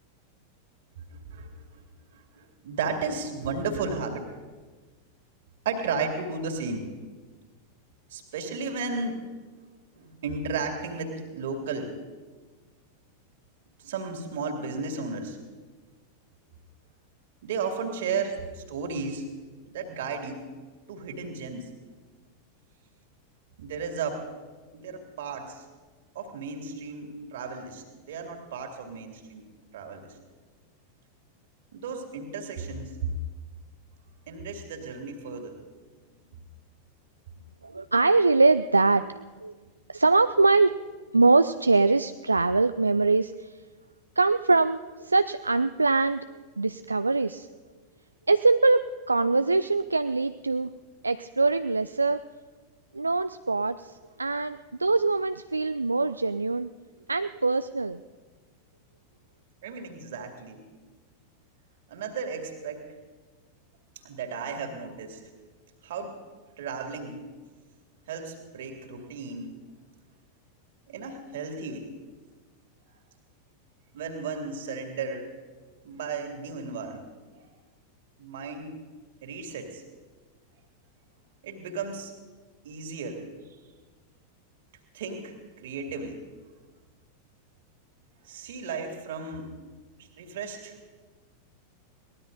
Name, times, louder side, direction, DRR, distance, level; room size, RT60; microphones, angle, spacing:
voice 1, 1.1-1.5 2.1-4.2 5.6-6.9 8.1-9.2 9.9-11.9 13.8-15.4 17.4-19.2 19.7-20.5 20.9-21.7 23.6-24.2 24.7-25.6 26.1-29.4 29.7-30.2 31.7-32.9 34.3-35.5 59.6-60.6 61.9-62.8 64.0-65.2 65.8-66.2 66.6-67.3 68.1-69.6 70.9-71.9 73.9-75.3 75.8-77.1 77.3-77.5 78.2-78.7 79.2-79.8 81.4-82.1 82.6-83.3 84.9-86.2 88.2-89.5 90.0-90.8, right 4 dB, 55° right, 3 dB, 2.3 m, -34 dB
voice 2, 37.6-39.5 39.9-40.8 41.1-43.6 44.2-47.5 48.3-50.7 51.0-52.2 52.9-56.7 57.1-58.0, right 3 dB, 80° right, 11 dB, 0.3 m, -23 dB
22.5 x 18.5 x 2.6 m, 1.4 s
figure-of-eight pair, 90°, 0 cm